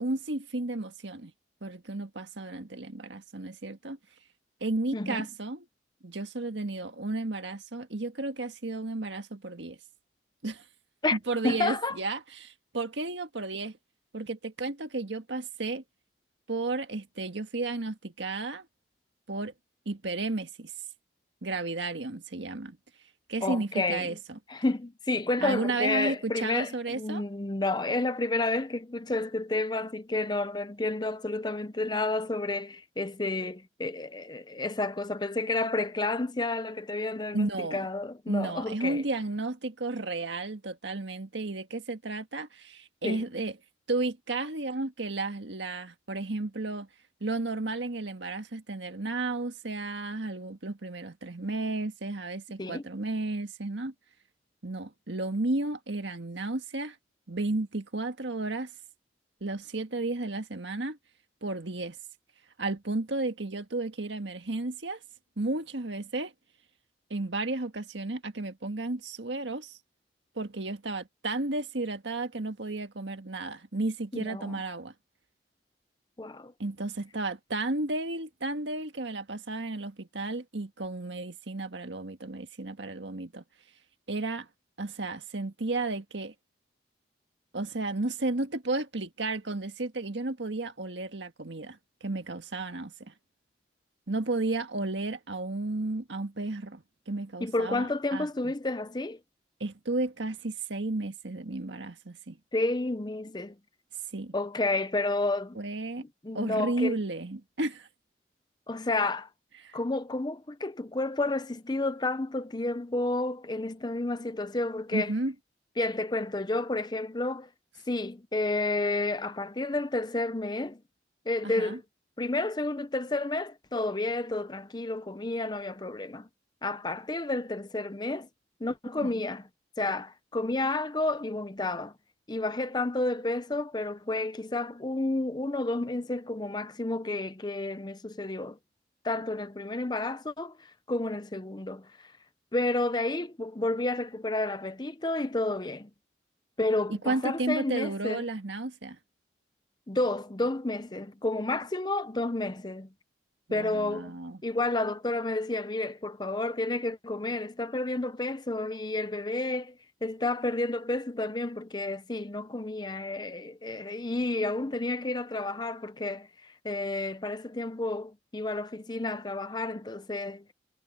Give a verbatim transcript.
un sinfín de emociones porque uno pasa durante el embarazo, ¿no es cierto? En mi Ujú. caso, yo solo he tenido un embarazo y yo creo que ha sido un embarazo por diez. Por diez, ¿ya? ¿Por qué digo por diez? Porque te cuento que yo pasé por, este, yo fui diagnosticada por hiperémesis gravidarium, se llama. ¿Qué Ok. significa eso? Sí, cuéntame ¿Alguna vez has porque escuchado primer, sobre eso? no, es la primera vez que escucho este tema, así que no, no entiendo absolutamente nada sobre ese, eh, esa cosa. Pensé que era preeclampsia lo que te habían No, diagnosticado. No, no, es ok. un diagnóstico real totalmente. ¿Y de qué se trata? Es Sí. de, tú ubicas, digamos que las, las, por ejemplo, lo normal en el embarazo es tener náuseas, algún- los primeros tres meses, a veces Sí. cuatro meses, ¿no? No, lo mío eran náuseas veinticuatro horas, los siete días de la semana, por diez, al punto de que yo tuve que ir a emergencias muchas veces en varias ocasiones a que me pongan sueros porque yo estaba tan deshidratada que no podía comer nada, ni siquiera tomar No. agua. Wow. Entonces estaba tan débil, tan débil que me la pasaba en el hospital y con medicina para el vómito, medicina para el vómito. Era, o sea, sentía de que, o sea, no sé, no te puedo explicar con decirte que yo no podía oler la comida que me causaba náusea. No podía oler a un, a un perro que me ¿Y por causaba cuánto tiempo asco. estuviste así? Estuve casi seis meses de mi embarazo así. Seis meses. Sí, Ok, pero fue no que, horrible. o sea, ¿cómo, cómo fue que tu cuerpo ha resistido tanto tiempo en esta misma situación? Porque, Ujú, bien, te cuento, yo, por ejemplo, sí, eh, a partir del tercer mes, eh, ajá, del primero, segundo y tercer mes, todo bien, todo tranquilo, comía, no había problema. A partir del tercer mes, no ujú, comía, o sea, comía algo y vomitaba. Y bajé tanto de peso, pero fue quizás un, uno o dos meses como máximo que, que me sucedió, tanto en el primer embarazo como en el segundo. Pero de ahí vo- volví a recuperar el apetito y todo bien. Pero ¿y cuánto pasar seis tiempo te duró meses, las náuseas? dos, dos meses, como máximo dos meses. Pero Wow. igual la doctora me decía, mire, por favor, tiene que comer, está perdiendo peso y el bebé está perdiendo peso también porque sí, no comía eh, eh, y aún tenía que ir a trabajar porque eh, para ese tiempo iba a la oficina a trabajar, entonces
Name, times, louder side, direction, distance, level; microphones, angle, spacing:
voice 1, 0.0-1.3 1.6-4.0 4.6-5.6 6.0-9.8 10.4-10.6 11.1-13.8 14.1-15.8 16.5-18.7 19.3-19.5 19.8-20.7 21.4-22.8 23.3-24.4 25.4-27.2 37.3-37.9 38.3-43.6 43.9-46.9 47.2-53.9 54.6-57.0 57.3-58.7 59.4-61.0 61.4-62.0 62.6-65.0 65.4-66.3 67.1-69.8 70.3-74.9 76.6-83.4 84.1-84.5 84.8-86.3 87.5-93.1 94.1-98.5 99.6-102.4 104.1-104.3 105.5-106.0 106.3-107.9 109.6-109.7 114.9-115.3 121.4-121.8 129.0-129.2 146.9-149.0 153.5-154.4, right 2 dB, 80° right, 1.7 m, -33 dB
voice 2, 4.9-5.2 11.0-11.2 11.4-12.0 23.4-24.1 24.5-39.0 43.0-43.2 52.6-52.8 74.1-74.6 76.2-76.5 97.4-99.2 102.5-103.5 104.3-105.6 106.2-107.0 108.7-109.3 109.7-115.1 115.8-117.5 117.9-120.8 121.3-121.8 122.2-126.3 126.6-128.3 128.6-129.4 129.8-131.9 132.3-138.6 139.0-142.1 142.5-145.9 146.6-148.2 149.9-152.9 153.5-154.1 154.4-170.4, left 2 dB, 25° left, 0.7 m, -31 dB
head